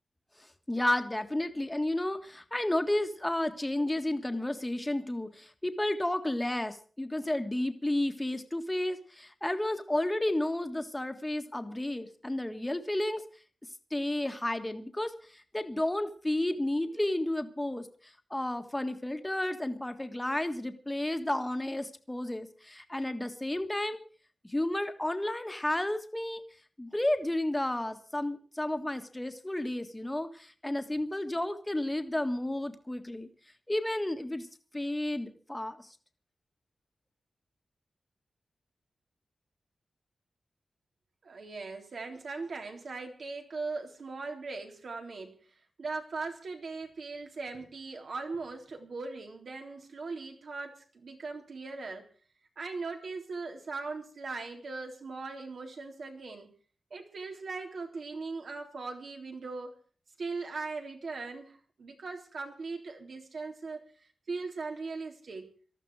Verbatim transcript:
Yeah, definitely. And you know, I notice uh, changes in conversation too. People talk less. You can say deeply, face to face. Everyone already knows the surface updates, and the real feelings stay hidden because they don't feed neatly into a post. Uh, funny filters and perfect lines replace the honest poses. And at the same time, humor online helps me breathe during the some some of my stressful days. You know, and a simple joke can lift the mood quickly, even if it's fade fast. Uh, yes, and sometimes I take uh, small breaks from it. The first day feels empty, almost boring, then slowly thoughts become clearer. I notice uh, sounds light, uh, small emotions again. It feels like uh, cleaning a foggy window. Still, I return because complete distance uh, feels unrealistic.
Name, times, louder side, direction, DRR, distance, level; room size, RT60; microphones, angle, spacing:
voice 1, 0.7-13.2 13.9-17.9 18.3-24.0 24.4-26.4 26.8-33.3 33.7-34.5 34.7-35.8, left 1 dB, 10° left, 7 dB, 1.6 m, -32 dB
voice 2, 41.2-45.4 45.8-52.1 52.6-56.5 56.9-59.8 60.2-65.5, right 3 dB, 70° right, 3 dB, 3.6 m, -39 dB
19.0 x 14.0 x 4.8 m, 0.42 s
wide cardioid pair, 120°, 0 cm